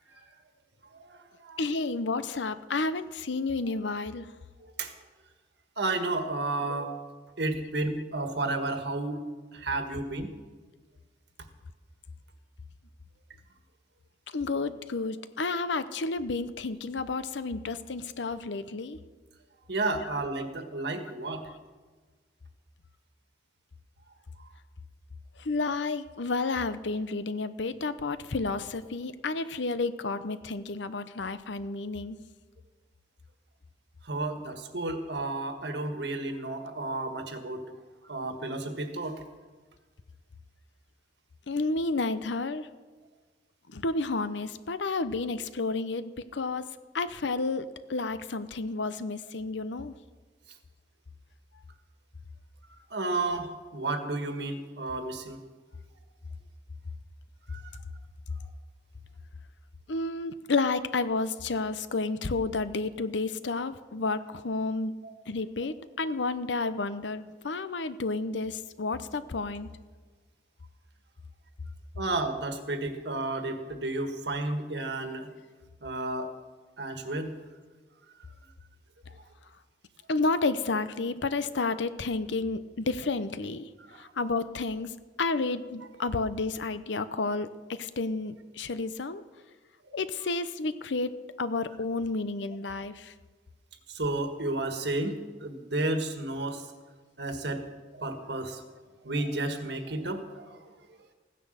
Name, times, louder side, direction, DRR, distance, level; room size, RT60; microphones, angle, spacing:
voice 1, 1.1-1.6 4.6-4.9 5.8-7.0 7.4-9.2 9.5-10.3 19.7-21.5 34.0-37.6 38.1-39.2 52.9-55.4 57.5-57.6 65.0-65.1 72.0-75.3 75.8-76.3 76.8-77.3 83.9-84.0 93.9-96.6 97.2-97.6 98.0-98.6 99.0-100.6, right 2 dB, 70° right, 6 dB, 1.6 m, -32 dB
voice 2, 1.6-4.3 14.3-19.0 20.0-20.1 25.4-32.2 41.5-42.7 43.7-46.6 46.9-49.9 59.9-64.9 65.3-69.7 80.1-83.7 84.0-89.2 89.9-93.1, left 3 dB, 85° left, 13 dB, 0.7 m, -31 dB
15.5 x 10.0 x 6.5 m, 1.4 s
head